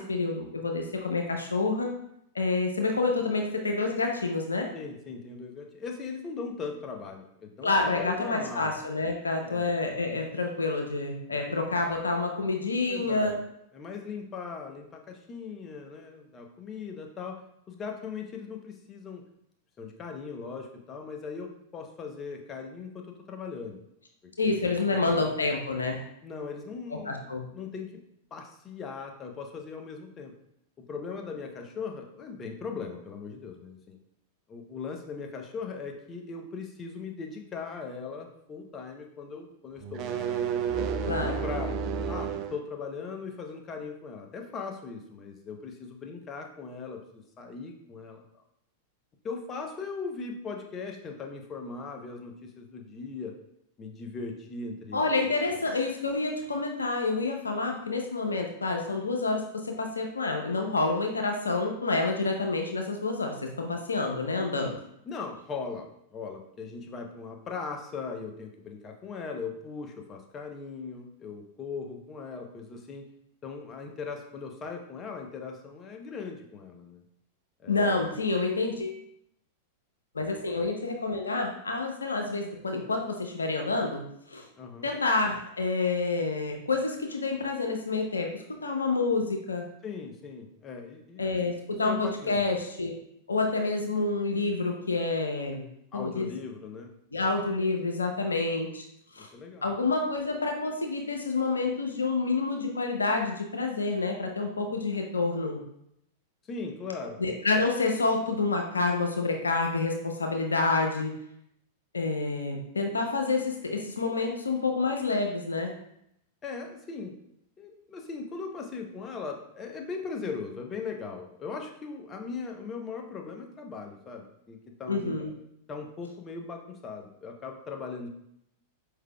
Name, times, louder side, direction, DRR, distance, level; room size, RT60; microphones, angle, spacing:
voice 1, 0.0-1.9 2.3-4.7 7.6-13.3 24.4-26.0 26.9-27.4 41.1-41.3 54.9-64.8 77.7-79.0 80.1-84.0 84.3-84.5 84.8-89.7 91.2-92.9 93.3-95.6 95.9-96.3 97.1-98.9 99.1-99.3 99.6-105.6 107.2-111.1 111.9-115.7 124.9-125.3, left 3 dB, 85° left, 3 dB, 0.5 m, -28 dB
voice 2, 4.7-8.8 9.4-9.7 11.5-11.6 12.9-13.4 13.7-19.2 19.8-23.8 24.4-24.6 24.8-25.4 26.2-28.0 28.3-30.3 30.8-34.0 34.5-40.5 41.0-41.8 42.1-47.0 47.4-48.2 49.2-53.4 53.8-55.0 55.5-55.7 65.0-73.0 73.4-77.0 77.6-78.1 84.6-84.9 89.8-91.4 91.9-92.5 95.9-96.9 99.2-99.7 106.5-107.2 116.4-117.2 117.6-125.2 125.7-128.1, left 5 dB, 25° left, 3 dB, 0.7 m, -39 dB
sound 1, 39.8-42.6, right 6 dB, 40° right, 0.4 m, -31 dB
4.7 x 3.3 x 2.2 m, 0.75 s
figure-of-eight pair, 95°, 0 cm